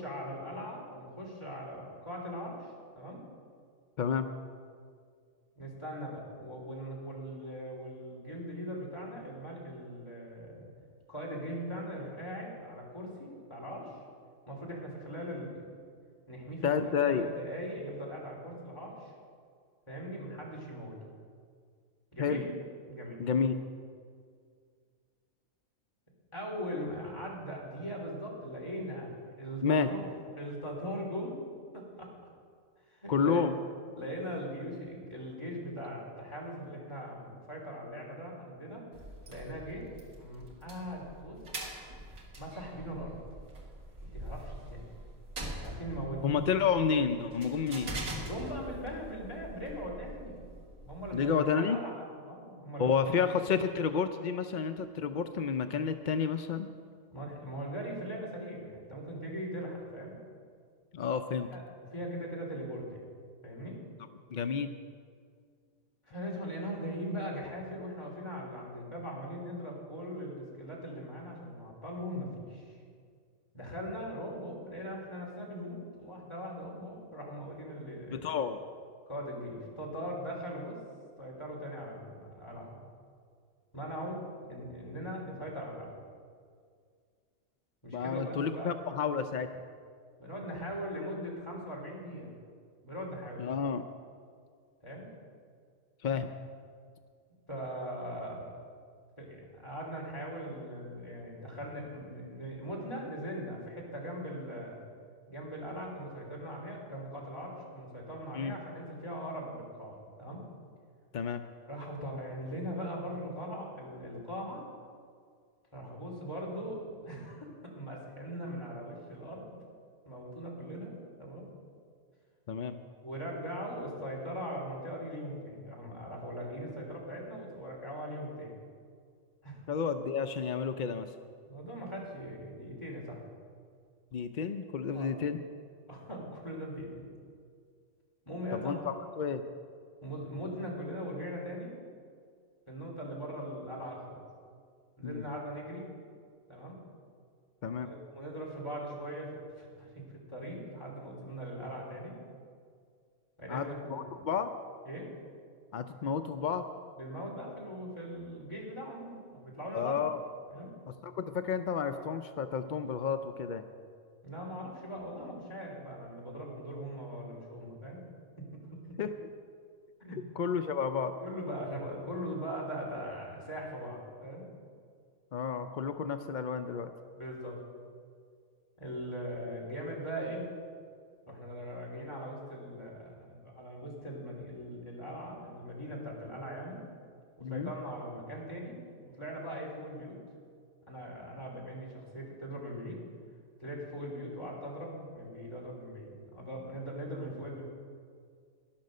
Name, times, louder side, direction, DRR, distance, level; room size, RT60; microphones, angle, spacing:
voice 1, 0.0-2.7 2.9-3.2 5.6-10.7 11.1-13.9 14.5-15.7 16.3-19.1 19.9-21.0 22.1-22.5 22.8-23.2 26.3-30.0 30.4-32.1 32.9-33.4 33.9-38.8 39.3-39.9 40.2-41.4 42.4-43.1 44.1-44.9 45.6-46.4 48.1-50.4 50.8-52.9 57.1-60.2 61.5-63.1 63.4-63.8 66.1-72.8 73.5-78.4 79.1-80.8 81.2-82.8 83.7-84.2 84.5-85.9 87.8-88.7 90.2-92.4 92.8-93.4 94.8-95.1 97.5-98.5 99.2-104.8 105.3-110.4 111.6-114.6 115.7-119.5 120.0-120.9 121.2-121.5 123.0-128.6 129.4-129.6 131.4-133.2 134.9-135.1 135.9-137.1 138.2-138.8 140.0-141.7 142.7-144.2 145.0-145.9 146.5-146.8 147.8-149.3 149.6-149.9 150.3-152.2 153.4-154.3 154.8-155.1 157.0-160.0 160.5-160.7 164.2-168.0 168.4-169.0 170.0-170.2 171.2-174.5 177.1-177.6 178.8-180.5 181.3-186.8 187.4-190.2 190.9-193.0 193.6-197.6, equal, 20° left, -3 dB, 3.2 m, -40 dB
voice 2, 4.0-4.3 16.6-17.3 22.2-22.4 23.2-23.6 29.6-29.9 33.1-33.5 46.2-48.0 51.1-51.8 52.8-56.7 60.9-61.5 64.3-64.7 78.1-78.6 87.9-89.5 93.4-93.8 96.0-96.3 108.3-108.5 111.1-111.4 122.5-122.8 129.7-131.1 134.1-135.4 138.5-139.4 145.0-145.2 147.6-147.9 153.5-153.6 153.9-154.5 155.7-156.7 159.7-160.2 160.9-163.7 169.0-169.1 170.1-171.1 175.3-176.9 187.4-187.7, left 6 dB, 70° left, 8 dB, 0.4 m, -31 dB
sound 1, 38.9-51.3, right 1 dB, 80° right, 2.4 m, -44 dB
11.5 x 11.5 x 6.5 m, 2.1 s
omnidirectional pair, 1.5 m